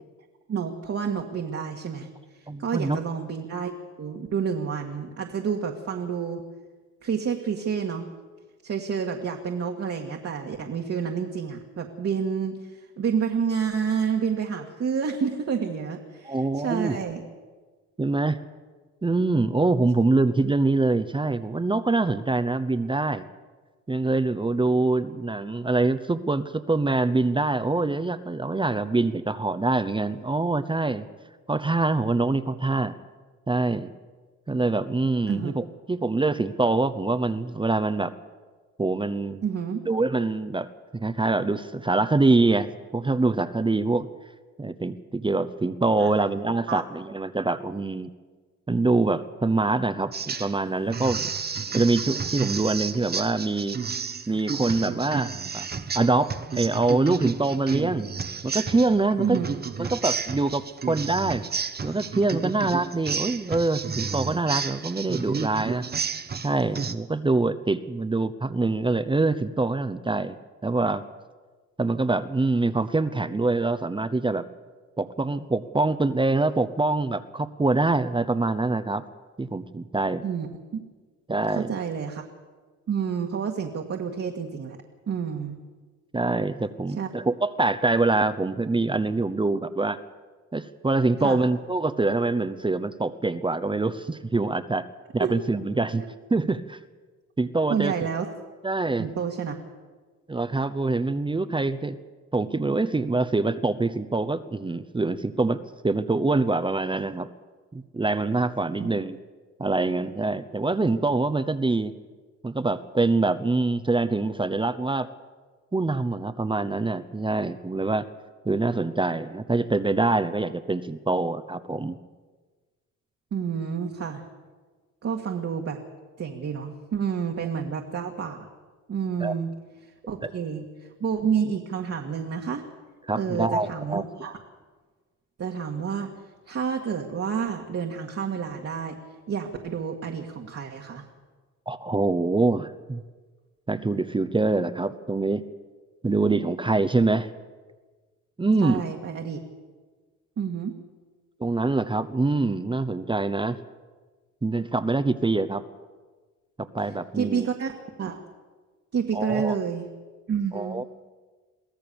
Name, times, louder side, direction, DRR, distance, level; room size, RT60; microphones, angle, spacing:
voice 1, 0.5-2.1 2.6-3.7 4.0-6.4 7.0-8.1 8.6-17.2 35.3-35.5 39.4-39.8 46.0-46.1 46.7-46.8 59.2-59.5 80.2-80.5 80.7-80.8 81.5-82.2 82.9-84.8 85.1-85.6 87.0-87.1 91.2-91.5 95.2-95.3 96.0-96.1 97.7-98.3 99.0-99.6 108.8-108.9 123.3-124.2 125.0-125.8 126.2-128.5 128.9-129.5 130.1-130.6 131.0-132.6 133.1-134.4 135.4-136.1 136.5-139.0 139.3-141.1 148.6-149.4 150.4-150.7 157.2-158.2 158.9-159.9 160.3-160.8, right 7 dB, 50° right, 1 dB, 1.9 m, -29 dB
voice 2, 2.5-3.0 16.2-17.0 18.0-18.4 19.0-23.3 23.9-31.0 31.5-32.9 33.5-33.9 34.5-38.1 38.8-39.4 39.9-44.1 44.6-48.1 48.7-51.3 51.7-53.8 54.3-55.7 55.9-58.1 58.4-59.4 59.8-61.4 61.8-65.8 66.4-70.4 70.6-71.0 71.8-74.4 75.0-79.0 79.4-80.2 81.3-81.7 86.1-90.0 90.5-94.9 95.1-96.0 96.3-96.8 97.4-97.9 98.6-99.1 100.3-102.0 102.3-107.3 107.7-109.2 109.6-111.9 112.4-115.1 115.7-118.0 118.4-122.0 129.2-129.3 133.1-134.0 141.7-143.0 143.7-145.4 146.0-147.3 148.4-148.9 151.4-153.6 154.4-155.6 156.6-157.5 159.1-159.5 160.5-160.8, right 3 dB, 15° right, 11 dB, 0.9 m, -25 dB
sound 1, 50.1-50.6 50.9-66.9, right 5 dB, 30° right, 1.1 m, -32 dB
23.5 x 15.5 x 7.1 m, 1.4 s
cardioid pair, 90°, 30 cm